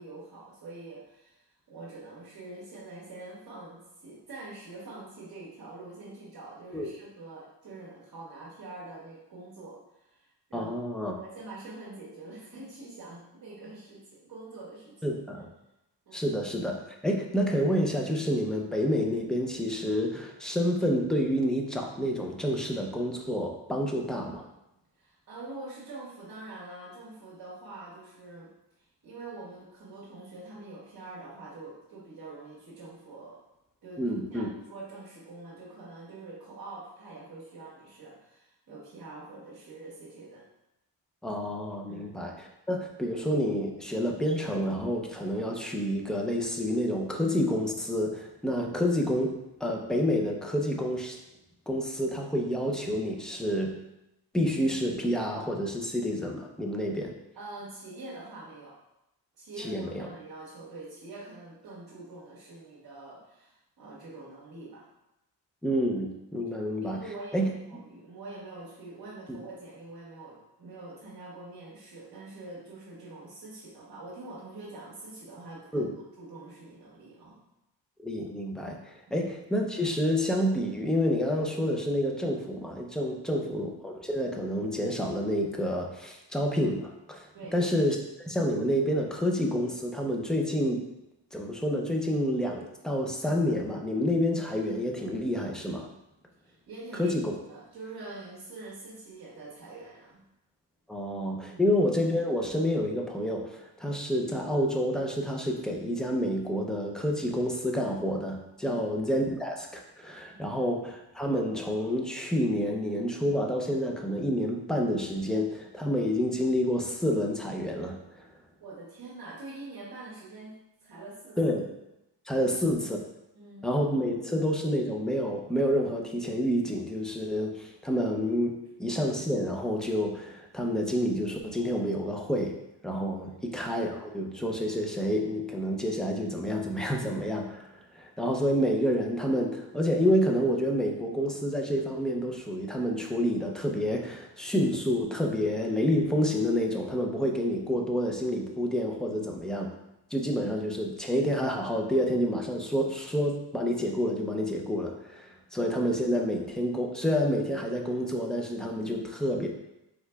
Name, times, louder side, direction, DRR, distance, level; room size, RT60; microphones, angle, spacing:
voice 1, 0.0-1.4 1.7-10.7 11.1-15.1 16.0-16.3 25.0-28.5 29.0-33.4 33.8-40.5 41.9-42.1 57.3-58.7 59.3-64.9 66.8-75.9 76.2-77.4 79.1-79.2 83.3-83.5 87.3-87.6 96.4-97.2 97.5-100.2 101.5-101.7 108.6-108.8 110.3-110.5 118.6-121.4 122.4-122.7 123.3-123.7 133.3-133.4, right 2 dB, 55° right, -9 dB, 1.4 m, -45 dB
voice 2, 10.5-11.1 15.0-15.5 16.1-24.4 34.0-34.5 41.2-49.3 49.6-51.2 51.7-53.8 54.3-57.1 59.6-60.1 65.6-67.0 67.3-67.5 69.3-69.4 75.7-75.9 78.0-87.2 87.5-88.0 88.3-90.8 91.3-95.9 97.0-97.3 100.9-118.2 121.4-121.6 122.3-123.0 123.6-132.5 132.8-137.7 137.9-149.7 150.1-159.5, equal, ahead, 1 dB, 0.4 m, -28 dB
4.7 x 4.4 x 2.3 m, 0.89 s
wide cardioid pair, 130°, 44 cm